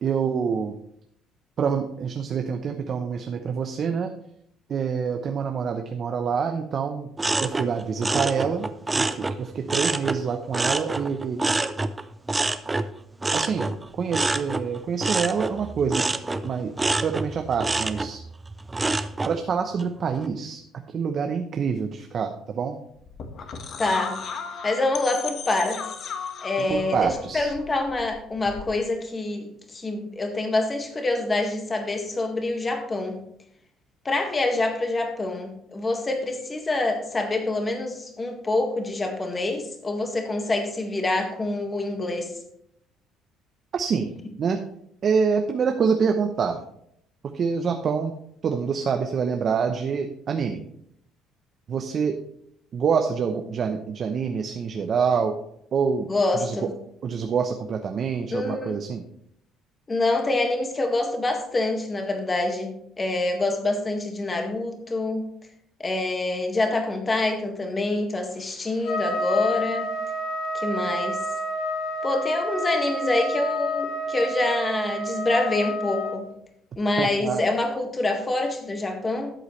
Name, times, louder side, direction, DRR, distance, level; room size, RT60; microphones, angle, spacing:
voice 1, 0.0-0.8 1.6-4.1 4.7-7.1 7.4-8.7 8.9-11.5 13.3-13.7 14.0-16.0 16.4-16.7 17.0-18.2 19.3-20.6 20.9-22.8 26.7-27.5 43.7-44.1 44.4-44.6 45.0-46.6 47.3-48.1 48.4-50.6 51.7-52.2 52.7-55.4 55.7-56.1 56.3-56.7 57.0-59.0 77.0-77.5, right 6 dB, 45° right, 5 dB, 0.8 m, -26 dB
sound 1, 7.2-10.2 10.5-19.4 19.8-20.3, right 2 dB, 15° right, 0.5 m, -27 dB
sound 2, 23.0-28.8, left 5 dB, 50° left, 1.3 m, -36 dB
voice 2, 23.8-24.2 24.6-25.8 26.4-33.2 34.1-42.3 56.1-56.7 58.3-58.8 59.9-65.2 65.8-69.9 70.5-71.2 72.0-76.2 76.8-79.3, left 2 dB, 20° left, 4 dB, 1.8 m, -26 dB
Trumpet, 68.8-76.2, equal, 85° left, 4.6 m, -29 dB
12.5 x 8.0 x 3.2 m, 0.71 s
cardioid pair, 125°, 0 cm